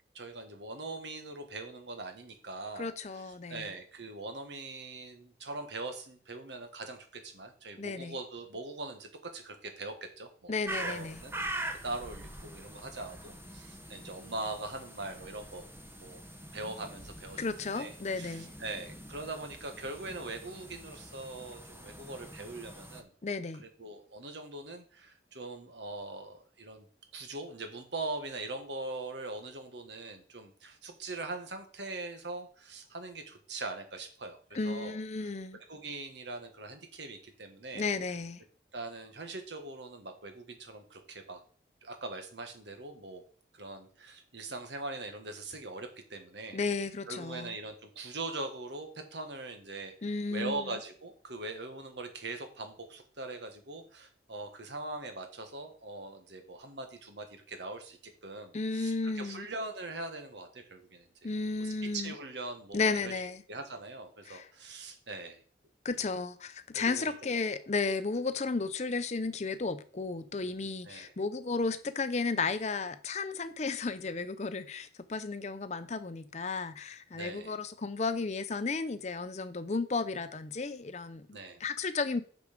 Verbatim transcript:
저희가 인제 원어민으로 배우는 건 아니니까 그렇죠. 네. 네 그 원어민처럼 배웠으 배우면은 가장 좋겠지만 저희 네네. 모국어도 모국어는 인제 똑같이 그렇게 배웠겠죠. 뭐 네네네네. 한국어는 따로 읽고 이런 거 하지 않아도 네 인제 엄마가 하는 말 뭐 이런 거 뭐 배워가면서 배웠을 그렇죠. 텐데 네네. 네 그러다 보니까 결국에는 외국인으로서 좀 외국어를 배우려면은 네네. 그래도 어느 정도는 좀 어 이런 구조 인제 문법이나 이런 거를 어느 정도는 좀 숙지를 한 상태에서 하는 게 좋지 않을까 싶어요. 그래서 음. 외국인이라는 그런 핸디캡이 있기 때문에 네네. 일단은 현실적으로는 막 외국인처럼 그렇게 막 아까 말씀하신 대로 뭐 그런 일상생활이나 이런 데서 쓰기 어렵기 때문에 네 결국에는 그렇죠. 이런 좀 구조적으로 패턴을 인제 외워 음. 가지고 그 외우는 거를 계속 반복 숙달해 가지고 어 그 상황에 맞춰서 어 인제 뭐 한 마디 두 마디 이렇게 나올 수 있게끔 그렇게 음. 훈련을 해야 되는 것 같아요 결국에는 인제. 뭐 스피치 음. 훈련 뭐 막 이런 식으로 네네네. 얘기하잖아요. 그래서 네. 그쵸. 그 외국인은 꼭 자연스럽게 네 모국어처럼 노출될 수 있는 기회도 없고 또 이미 네. 모국어로 습득하기에는 나이가 찬 상태에서 이제 외국어를 접하시는 경우가 많다 보니까 아 네. 외국어로서 공부하기 위해서는 이제 어느 정도 문법이라든지 이런 네. 학술적인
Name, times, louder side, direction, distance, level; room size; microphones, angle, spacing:
voice 1, 0.1-2.9 3.5-11.5 11.8-15.6 16.0-16.2 16.5-17.4 17.7-23.1 23.6-26.9 27.1-35.0 35.7-37.9 38.7-41.4 41.8-43.2 43.5-46.6 47.1-58.0 58.2-61.3 61.6-63.2 63.5-65.4 66.7-67.0 70.8-71.1 77.1-77.6 81.3-81.6, right 2 dB, 70° right, 1.5 m, -42 dB
voice 2, 2.8-3.7 7.8-8.1 10.5-11.2 17.4-18.5 23.2-23.6 34.5-35.6 37.7-38.4 46.5-47.5 50.0-50.6 58.5-59.5 61.2-62.1 62.7-63.4 64.3-64.5 65.8-82.2, left 4 dB, 40° left, 0.5 m, -33 dB
sound 1, 10.7-23.0, right 1 dB, 10° right, 0.7 m, -44 dB
6.3 x 6.3 x 5.1 m
head